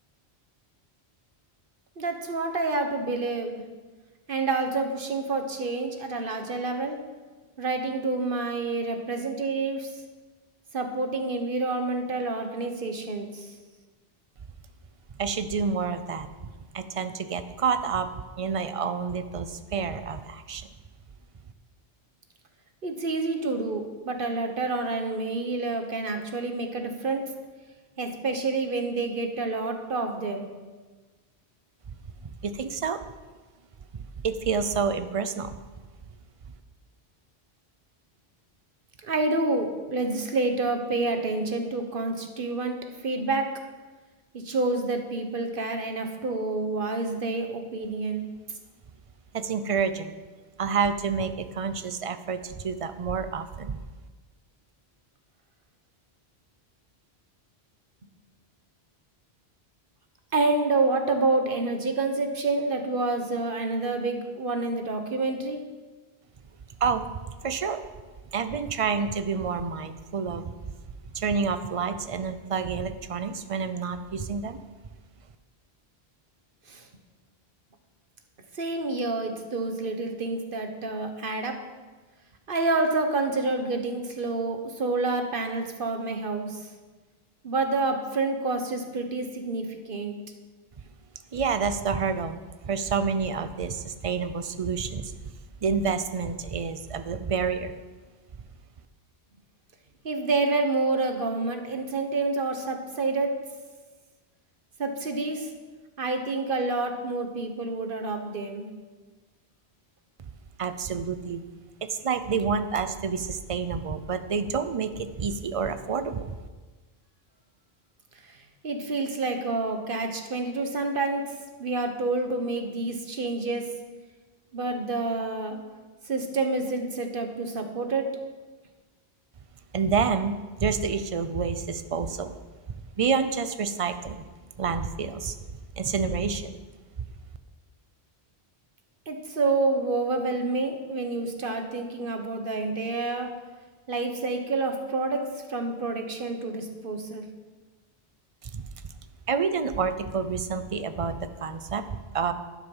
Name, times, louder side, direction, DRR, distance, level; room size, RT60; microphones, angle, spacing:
voice 1, 2.0-3.6 4.3-7.0 7.6-9.9 10.7-13.5 22.8-27.2 28.0-30.5 39.0-42.8 43.0-43.5 44.3-48.2 60.3-65.6 76.7-76.8 78.5-81.5 82.5-86.6 87.4-90.2 100.0-103.3 104.8-105.5 106.0-108.7 118.2-118.4 118.6-121.2 121.6-123.7 124.5-125.6 126.1-128.1 139.1-143.3 143.9-147.2, right 3 dB, 55° right, 5 dB, 1.5 m, -28 dB
voice 2, 15.2-16.3 16.7-20.7 32.2-33.0 33.9-35.6 49.3-50.1 50.6-53.8 66.8-67.1 67.4-67.9 68.3-70.5 71.1-74.6 91.3-92.4 92.6-95.1 95.6-97.8 110.6-111.4 111.8-116.4 129.7-132.4 133.0-134.3 134.6-135.4 135.8-136.5 148.4-148.6 149.3-152.3, right 5 dB, 35° right, 11 dB, 0.6 m, -28 dB
11.5 x 9.8 x 5.5 m, 1.3 s
omnidirectional pair, 1.1 m